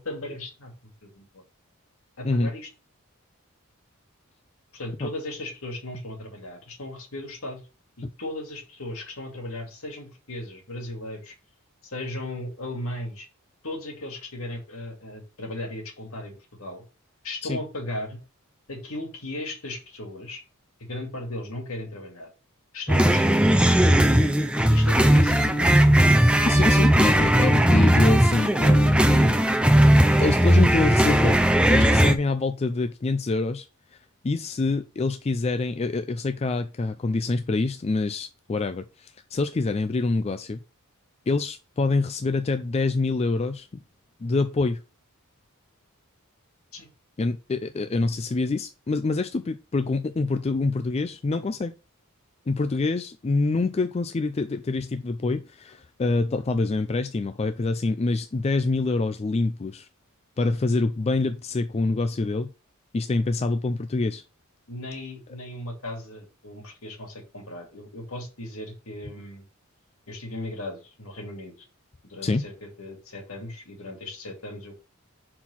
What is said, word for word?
também está no seu conforto. Apagar uhum. isto. Portanto, todas estas pessoas que não estão a trabalhar estão a receber do Estado. E todas as pessoas que estão a trabalhar, sejam portugueses, brasileiros, sejam alemães, todos aqueles que estiverem a, a trabalhar e a descontar em Portugal, estão Sim. a pagar aquilo que estas pessoas, que grande parte deles não querem trabalhar, estão a eles recebem à volta de quinhentos euros e se eles quiserem, eu, eu sei que há, que há condições para isto, mas whatever, se eles quiserem abrir um negócio, eles podem receber até dez mil euros de apoio. Eu, eu, eu não sei se sabias isso, mas, mas é estúpido, porque um, um, portu, um português não consegue. Um português nunca conseguiria ter, ter este tipo de apoio, uh, tal, talvez um empréstimo ou qualquer coisa assim, mas dez mil euros limpos para fazer o que bem lhe apetecer com o negócio dele, isto é impensável para um português. Nem, nem uma casa um português consegue comprar. Eu, eu posso dizer que hum, eu estive emigrado no Reino Unido durante Sim. cerca de sete anos e durante estes sete anos eu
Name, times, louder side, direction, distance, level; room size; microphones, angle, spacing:
voice 1, 0.0-1.4 2.2-2.7 4.7-7.6 8.0-11.3 11.8-13.3 13.6-16.8 17.2-18.2 18.7-20.4 20.8-22.3 22.7-23.4 24.7-26.0 46.7-46.9 64.7-69.5 70.1-71.7 72.0-74.7, left 1 dB, 70° left, 2.5 m, -36 dB
sound 1, 22.9-32.1, right 1 dB, 5° right, 0.6 m, -18 dB
voice 2, 26.4-29.4 30.2-33.7 33.9-34.0 34.2-40.6 41.3-43.7 44.2-44.8 47.2-51.7 52.5-59.9 60.4-62.5 62.9-64.2 72.2-72.4, left 3 dB, 30° left, 0.4 m, -26 dB
5.9 x 4.4 x 5.7 m
head